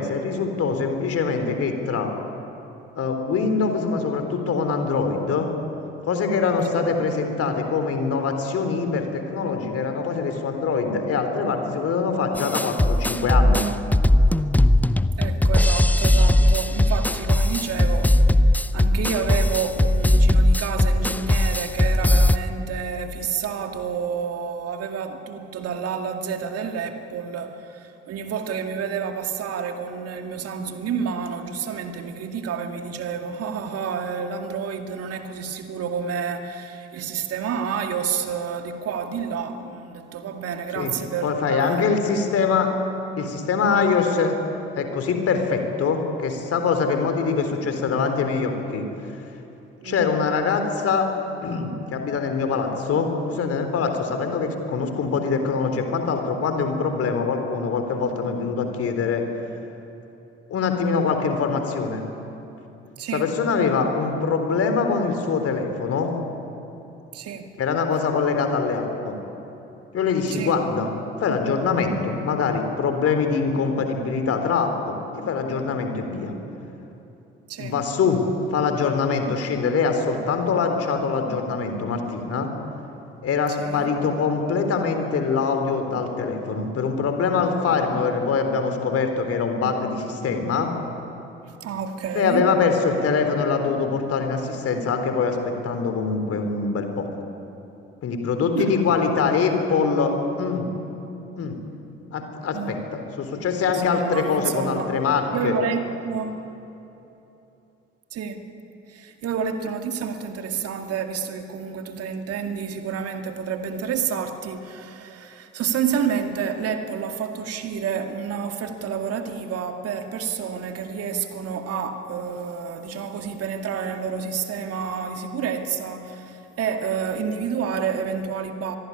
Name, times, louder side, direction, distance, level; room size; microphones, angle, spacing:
voice 1, 0.0-2.1 3.0-5.5 6.1-13.7 40.8-40.9 41.2-42.7 43.2-44.4 44.7-48.9 49.8-51.1 51.4-59.2 60.5-62.0 63.1-66.1 67.6-69.2 69.9-76.3 77.6-78.2 78.5-82.5 83.2-90.7 92.2-97.1 98.0-100.7 101.4-101.6 102.1-105.5, left 5 dB, 45° left, 3.9 m, -23 dB
sound 1, 12.4-22.4, left 1 dB, 5° left, 0.8 m, -18 dB
voice 2, 15.2-41.9 49.8-50.0 63.0-63.3 67.1-67.6 70.3-70.6 77.5-77.8 83.6-83.9 91.6-92.5 98.6-98.7 102.5-102.8 103.7-104.9 105.3-106.4 108.1-108.5 108.9-128.8, right 6 dB, 50° right, 2.2 m, -29 dB
25.5 x 22.5 x 9.8 m
figure-of-eight pair, 50°, 32 cm